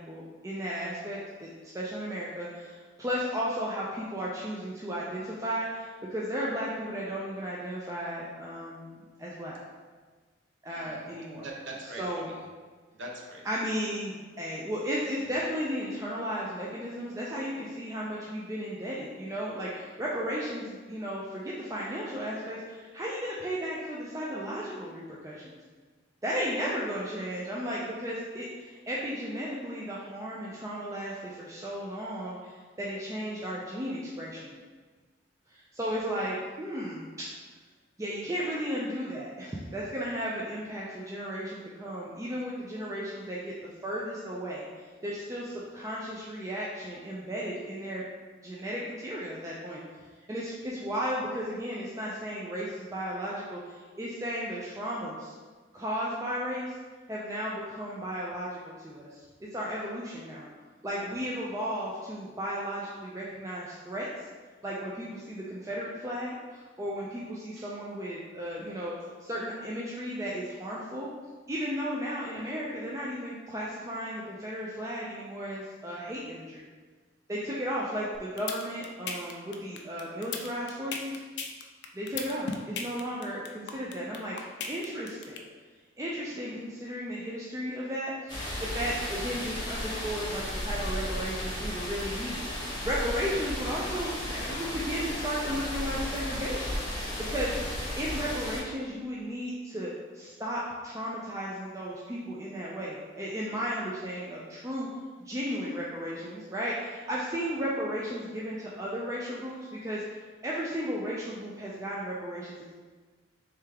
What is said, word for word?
in that aspect, especially in America. Plus, also how people are choosing to identify, because there are black people that don't even identify um, as black uh, anymore. That that's crazy to So, me. That's crazy. I mean, hey, well, it, it's definitely the internalized mechanisms. That's how you can see how much we've been indebted. You know, like reparations. You know, forget the financial aspects. How you gonna pay back for the psychological repercussions? That ain't never gonna change. I'm like, because it epigenetically the harm and trauma lasted for so long that it changed our gene expression. So it's like, hmm, yeah, you can't really undo that. That's gonna have an impact for generations to come. Even with the generations that get the furthest away, there's still subconscious reaction embedded in their genetic material at that point. And it's it's wild because again, it's not saying race is biological. It's saying the traumas caused by race have now become biological to us. It's our evolution now. Like we have evolved to biologically recognize threats, like when people see the Confederate flag, or when people see someone with, uh, you know, certain imagery that is harmful. Even though now in America they're not even classifying the Confederate flag anymore as uh, hate imagery. They took it off, like the government um, with the uh, militarized forces. They took it off. It's no longer considered that. And I'm like, interesting. Interesting considering the history of that. But that again just underscores like the type of reparations we would really need. Reparations would also begin to start to look around segregation. Because in reparations you would need to stop traumatizing those people in that way. In in my understanding of true genuine reparations, right? I've seen reparations given to other racial groups because every single racial group has gotten reparations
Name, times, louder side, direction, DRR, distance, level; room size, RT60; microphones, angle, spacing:
voice 1, 0.0-9.6 10.6-11.5 12.0-12.3 13.5-25.6 26.2-34.5 35.5-37.3 38.0-43.5 43.8-44.7 45.0-48.1 48.4-49.8 50.3-55.3 55.7-56.7 57.1-60.5 60.8-64.2 64.6-68.9 69.2-71.1 71.5-76.6 77.3-81.2 81.9-84.4 84.7-85.4 86.0-92.4 92.8-96.8 97.2-97.6 98.0-104.9 105.2-110.0 110.4-112.7, equal, 15° right, -5 dB, 0.3 m, -34 dB
voice 2, 10.7-11.0 11.3-12.3 12.9-13.5 67.6-67.8, right 1 dB, 75° right, -1 dB, 0.7 m, -42 dB
sound 1, 78.1-85.4, left 5 dB, 60° left, 0.4 m, -35 dB
sound 2, 88.3-98.6, left 1 dB, 20° left, 1.1 m, -34 dB
3.4 x 3.3 x 3.3 m, 1.4 s
head